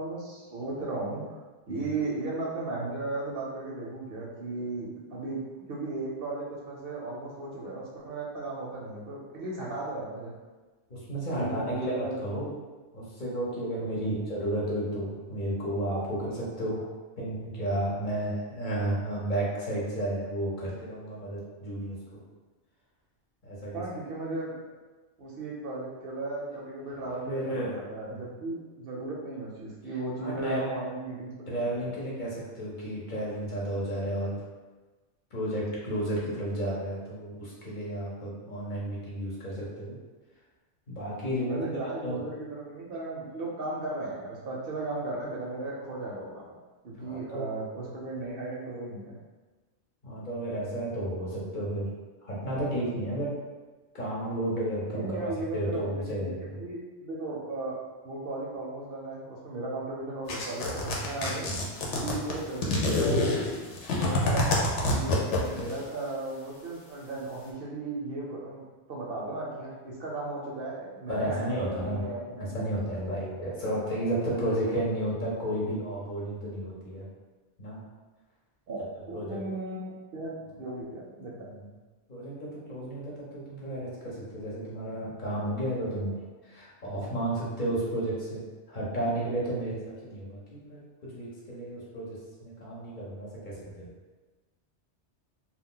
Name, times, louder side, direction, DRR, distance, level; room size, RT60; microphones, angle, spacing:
voice 1, 0.0-1.4 1.7-10.3 11.3-12.2 13.9-14.1 23.7-24.6 25.2-31.9 35.5-35.7 41.5-46.6 46.8-49.2 54.9-61.5 62.0-63.4 64.0-73.0 78.7-81.5, right 2 dB, 60° right, -4 dB, 0.7 m, -36 dB
voice 2, 10.9-12.5 12.9-16.8 17.2-22.2 23.4-23.8 27.2-27.8 28.1-28.3 30.2-30.7 31.5-34.4 35.3-40.0 40.9-41.6 42.0-42.2 46.9-47.5 50.0-51.9 52.2-53.4 53.9-56.6 71.1-77.0 77.6-77.8 79.1-79.4 81.5-81.6 82.1-86.2 86.4-93.9, right 1 dB, 50° left, -6 dB, 0.8 m, -32 dB
sound 1, 60.3-65.8, left 2 dB, 90° left, 0.9 m, -26 dB
2.3 x 2.2 x 3.6 m, 1.3 s
omnidirectional pair, 1.2 m